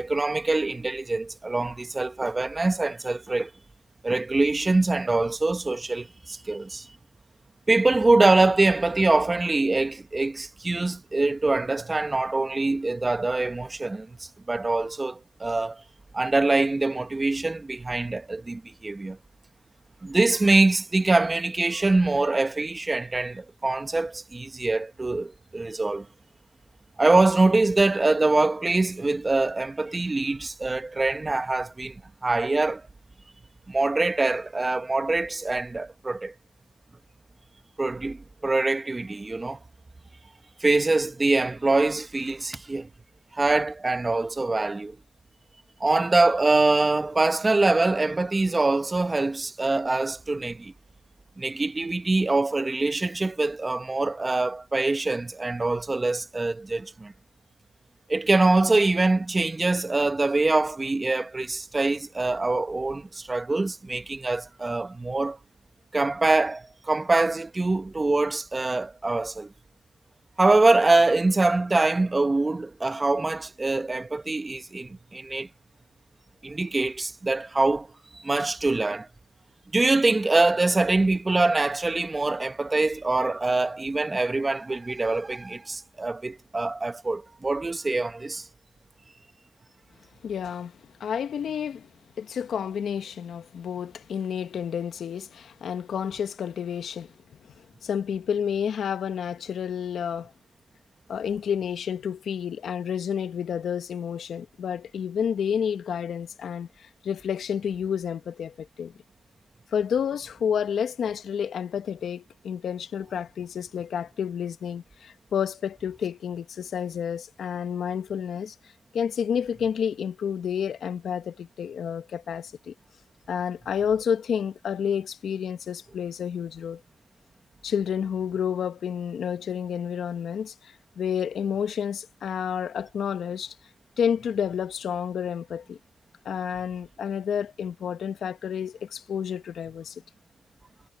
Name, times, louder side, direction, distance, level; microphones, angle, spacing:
voice 1, 0.0-3.5 4.0-6.9 7.7-14.1 14.5-15.8 16.1-19.2 20.0-26.1 27.0-31.9 32.2-32.8 33.7-36.3 37.8-39.6 40.6-42.9 43.3-45.0 45.8-50.7 51.4-57.1 58.1-65.4 65.9-69.5 70.4-75.5 76.4-77.9 78.2-79.1 79.7-88.4, right 2 dB, 20° right, 1.3 m, -24 dB
voice 2, 90.2-91.9 92.2-97.1 97.8-100.3 101.1-108.9 109.7-118.5 118.9-122.7 123.3-126.8 127.6-133.5 134.0-135.8 136.2-140.0, left 8 dB, 60° left, 1.4 m, -30 dB
cardioid pair, 90°, 0 cm